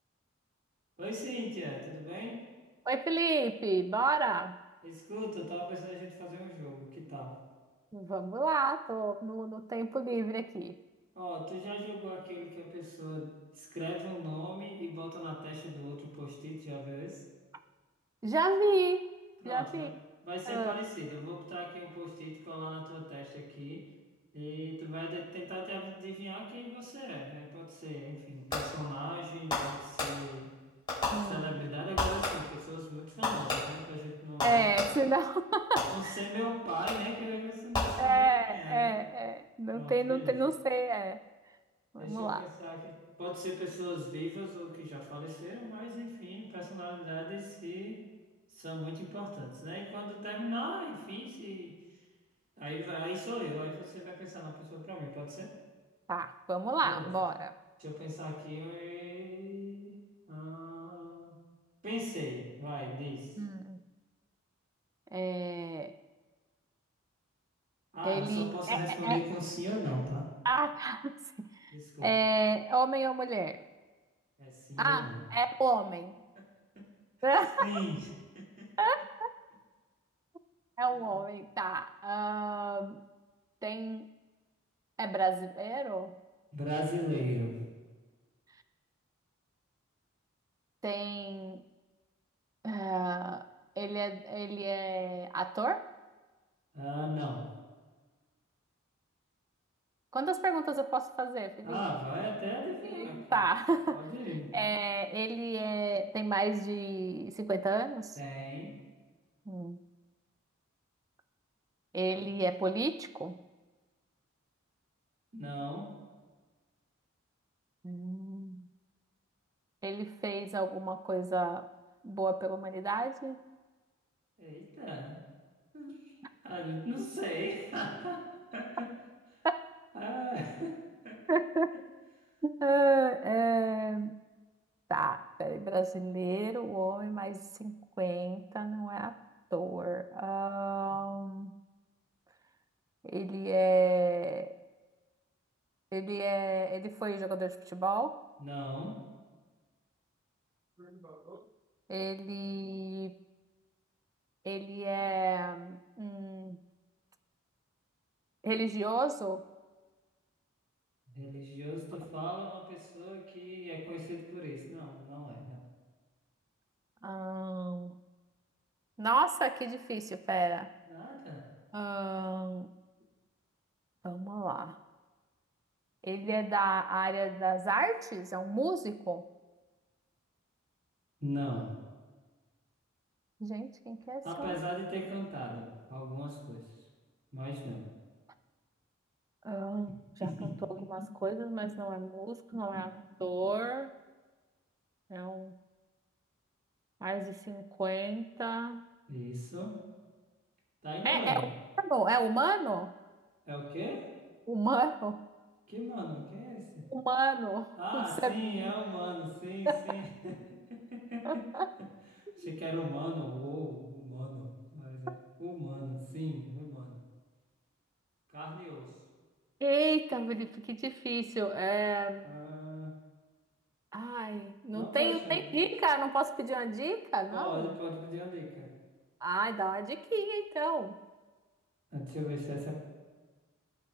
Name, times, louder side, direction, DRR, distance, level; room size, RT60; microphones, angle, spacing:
voice 1, 1.0-2.4 4.8-7.3 11.1-17.2 19.4-19.9 20.2-23.8 24.3-30.5 31.3-34.7 35.9-39.0 39.7-40.3 42.0-48.0 48.5-51.7 52.6-55.5 56.8-57.1 57.8-59.9 60.3-61.4 61.8-63.3 67.9-70.2 71.7-72.1 74.4-75.2 76.3-76.4 77.6-78.1 78.3-78.7 81.0-81.1 86.5-87.5 96.7-97.4 101.6-103.4 103.9-104.5 108.2-108.7 115.3-115.9 124.4-125.2 125.7-125.9 126.4-128.2 128.5-128.8 129.9-130.7 131.0-131.2 140.8-141.0 148.4-148.9 161.1-165.6 170.8-171.4 181.2-181.7 184.2-186.6 187.3-187.8 189.9-190.0 190.2-190.5 199.1-199.7 200.8-201.5 203.5-204.0 205.7-206.8 207.8-210.3 211.1-211.2 212.1-217.0 218.3-218.9 222.2-222.9 224.7-225.4 227.3-228.7 231.9-232.7, equal, 40° right, -2 dB, 2.4 m, -39 dB
voice 2, 2.9-4.6 7.9-10.7 18.2-19.1 19.4-19.9 20.5-20.7 31.1-31.6 34.4-36.2 37.9-41.2 41.9-42.4 56.1-57.5 63.4-63.8 65.1-65.9 68.0-69.2 70.5-71.7 72.0-73.6 74.8-76.2 77.2-77.8 78.8-79.3 80.8-83.0 83.6-84.1 85.0-86.2 90.8-91.6 92.6-93.4 93.8-95.8 100.1-101.8 103.0-104.0 104.5-108.2 109.5-109.8 111.9-113.4 117.8-118.7 119.8-121.7 122.0-123.4 129.4-129.6 131.3-131.7 132.4-134.2 134.9-139.2 139.5-141.5 143.0-144.5 145.9-148.2 150.8-151.4 151.9-153.2 154.4-156.6 158.4-159.5 167.0-168.0 169.0-170.7 171.7-172.7 174.0-174.8 176.0-179.2 183.4-184.6 189.4-192.9 193.2-193.9 195.1-195.6 197.0-198.8 201.0-201.3 201.8-202.9 204.5-205.3 206.9-208.7 209.7-209.9 211.2-211.7 212.4-212.5 219.6-222.3 223.9-227.7 229.2-231.0, right 3 dB, 15° right, 11 dB, 0.3 m, -32 dB
Fireworks, 28.5-28.9 29.5-30.5 30.9-31.7 32.0-32.7 33.2-35.2 35.8-36.4 36.9-37.3 37.7-38.5, left 2 dB, 25° left, 3.3 m, -35 dB
17.5 x 8.0 x 2.4 m, 1.3 s
head